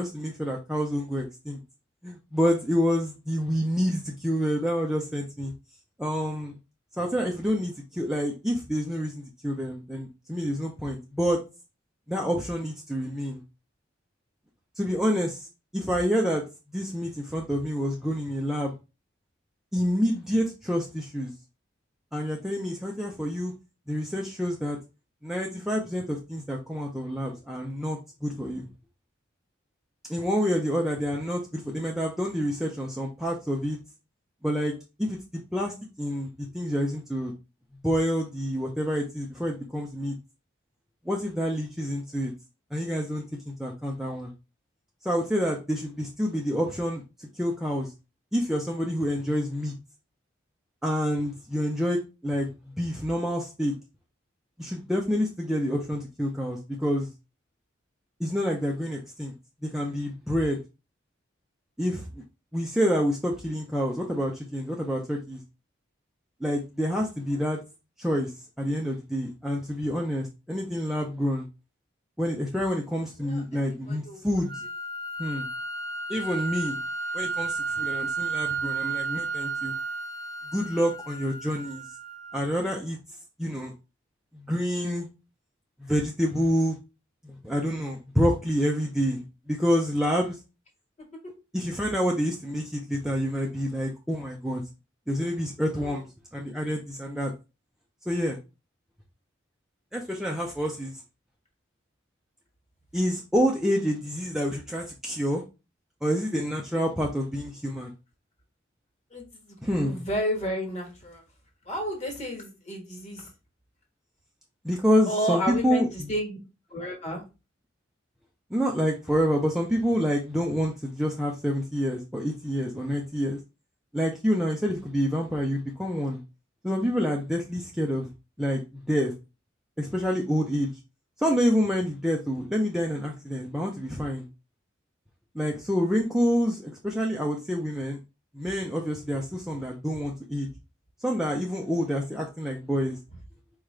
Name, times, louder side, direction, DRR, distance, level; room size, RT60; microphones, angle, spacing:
voice 1, 0.0-1.6 2.0-5.5 6.0-6.6 7.0-11.4 12.1-13.4 14.8-15.5 15.7-16.4 16.7-18.8 19.7-21.3 22.1-23.5 23.9-24.8 25.2-28.7 30.1-33.8 34.4-35.2 35.5-37.3 37.8-40.1 41.1-42.3 42.7-43.2 43.6-44.3 45.0-47.9 48.3-49.7 50.8-53.7 54.6-57.1 58.2-59.3 59.6-60.6 61.8-62.2 62.5-65.4 66.4-67.6 68.0-71.5 72.2-74.6 75.2-75.5 76.1-76.8 77.1-79.7 80.5-81.9 82.3-83.0 83.4-83.7 84.3-85.1 85.8-86.8 87.2-90.4 91.5-94.6 95.1-96.1 96.3-97.3 98.1-98.4 99.9-101.0 102.9-105.4 106.0-107.9 109.6-110.0 114.6-115.9 118.5-123.4 123.9-126.2 126.6-128.1 128.4-129.1 129.8-130.7 131.2-134.3 135.3-138.0 138.3-140.5 141.0-143.0, equal, ahead, -1 dB, 0.5 m, -28 dB
voice 2, 73.2-73.6 73.9-74.4 95.7-96.0 109.1-109.5 109.8-111.2 111.6-113.3 115.1-116.4 116.7-117.2, equal, 35° left, 1 dB, 1.3 m, -31 dB
sound 1, 74.5-82.5, right 4 dB, 45° right, 0.7 m, -33 dB
4.5 x 2.4 x 3.1 m, 0.28 s
head